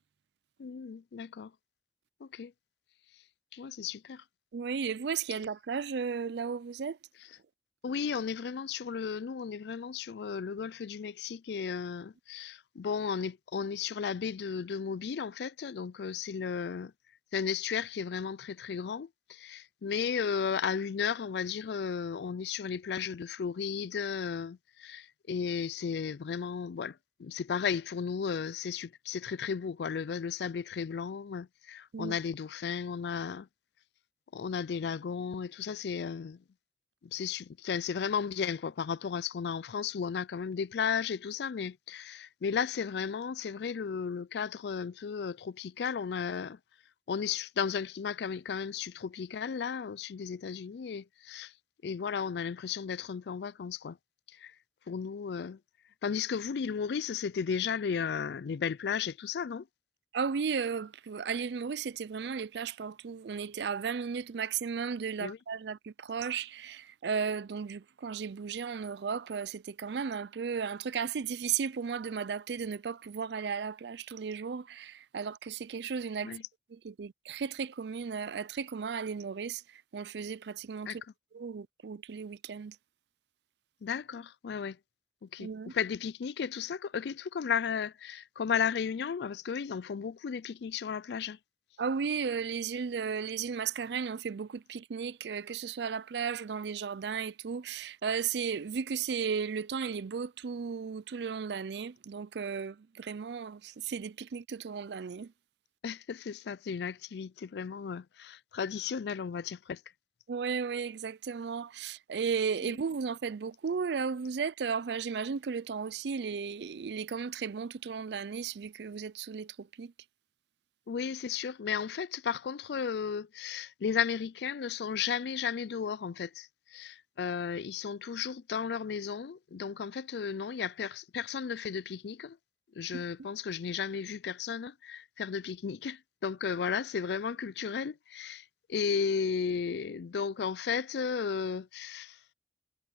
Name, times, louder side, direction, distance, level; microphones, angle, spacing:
voice 1, 0.6-1.5 2.2-2.5 3.5-4.2 7.8-16.9 17.3-33.5 34.3-36.4 37.0-46.6 47.1-51.5 51.8-54.0 54.4-54.5 54.9-55.6 56.0-59.7 65.2-65.4 76.2-76.4 80.9-81.0 83.8-84.8 85.2-91.4 105.8-109.8 112.6-112.7 120.9-132.4 132.8-142.2, left 6 dB, 70° left, 0.4 m, -34 dB
voice 2, 4.5-7.0 31.9-32.2 60.1-76.4 76.7-81.0 81.3-82.8 85.4-85.7 91.8-105.3 110.3-119.9 132.9-133.0, right 6 dB, 70° right, 0.4 m, -35 dB
head